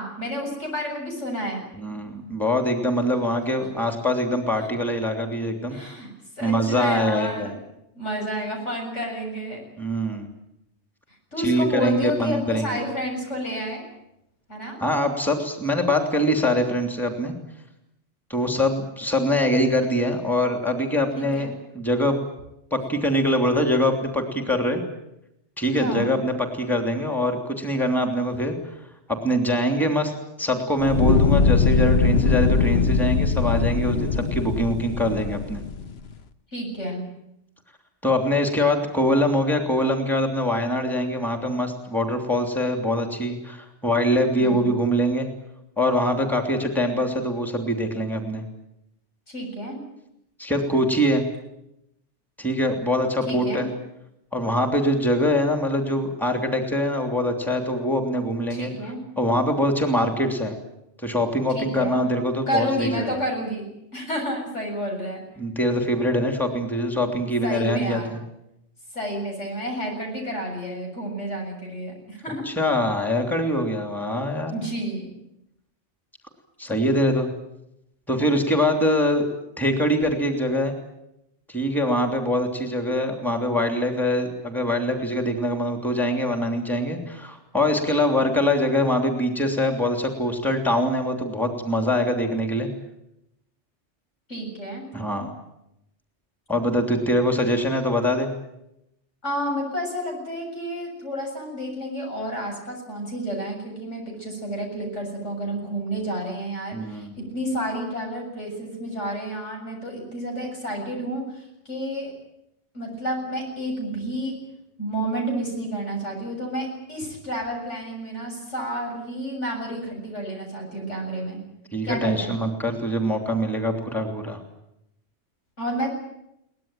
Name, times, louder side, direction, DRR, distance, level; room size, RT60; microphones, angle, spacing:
voice 1, 0.0-1.7 4.6-4.7 5.7-6.1 6.3-7.6 8.0-9.6 11.3-13.8 14.5-14.8 18.4-18.6 21.1-21.5 25.7-26.1 36.5-37.1 44.4-44.7 49.3-49.8 53.3-53.6 58.5-59.0 61.5-62.0 62.5-65.2 67.4-68.1 68.9-72.4 74.5-75.1 94.3-94.8 99.2-112.1 112.7-114.4 114.8-121.4 121.8-122.3 125.6-125.9, equal, 85° left, 1 dB, 7.9 m, -30 dB
voice 2, 1.8-5.8 6.4-7.5 9.8-10.3 11.4-12.8 14.8-17.3 18.3-21.5 21.7-22.2 22.7-24.8 25.6-28.6 29.1-30.1 30.4-35.6 38.0-45.3 45.8-48.4 50.4-51.2 52.4-53.7 54.3-58.7 59.2-60.5 61.0-63.1 65.4-68.2 72.4-74.5 76.6-77.3 78.1-79.3 79.6-80.7 81.5-92.7 94.9-95.3 96.5-98.3 106.7-107.1 121.7-124.4, left 1 dB, ahead, 3 dB, 3.1 m, -23 dB
Fire, 30.8-36.0, left 4 dB, 60° left, 1.3 m, -21 dB
23.0 x 19.0 x 9.1 m, 0.84 s
omnidirectional pair, 1.2 m